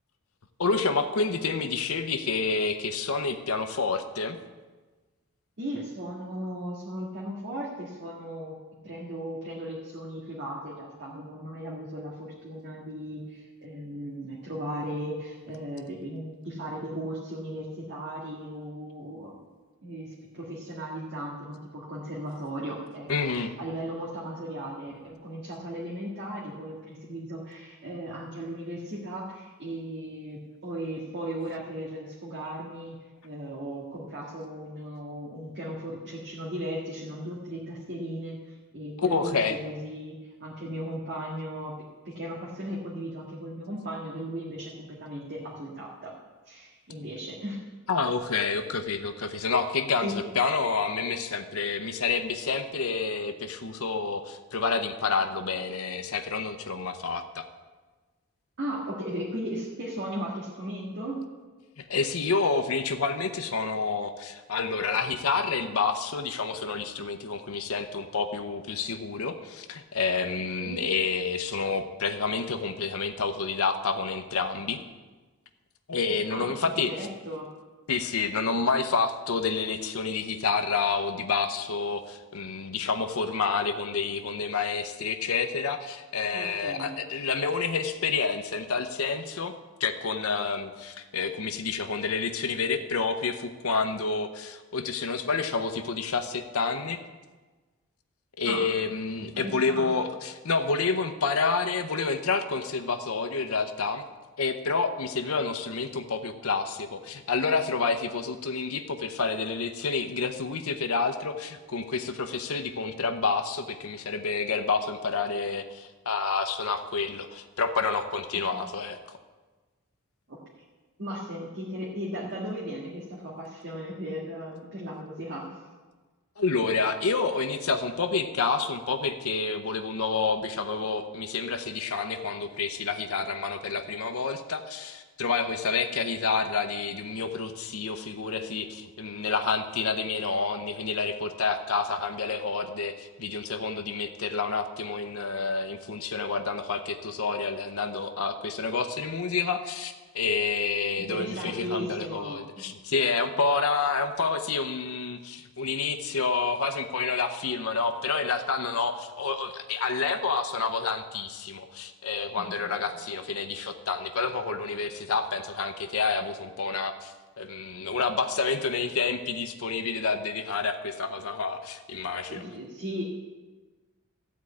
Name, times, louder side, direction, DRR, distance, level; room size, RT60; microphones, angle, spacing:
voice 1, 0.6-4.4 23.1-23.5 39.0-39.6 47.9-57.4 61.8-74.8 75.9-76.9 77.9-89.5 89.8-97.0 98.4-104.0 104.4-119.0 126.4-172.4, left 4 dB, 75° left, 8 dB, 0.8 m, -29 dB
voice 2, 5.6-8.6 8.8-19.3 19.8-33.0 33.2-41.7 42.0-46.1 46.4-47.6 50.0-50.1 58.6-61.2 70.5-70.8 76.1-76.5 76.9-77.5 86.3-86.9 98.4-98.6 99.2-99.9 118.5-118.6 120.3-120.4 121.0-125.5 151.0-152.4 162.4-162.8 172.3-173.0, equal, 55° right, -4 dB, 1.8 m, -36 dB
14.0 x 4.7 x 8.5 m, 1.3 s
head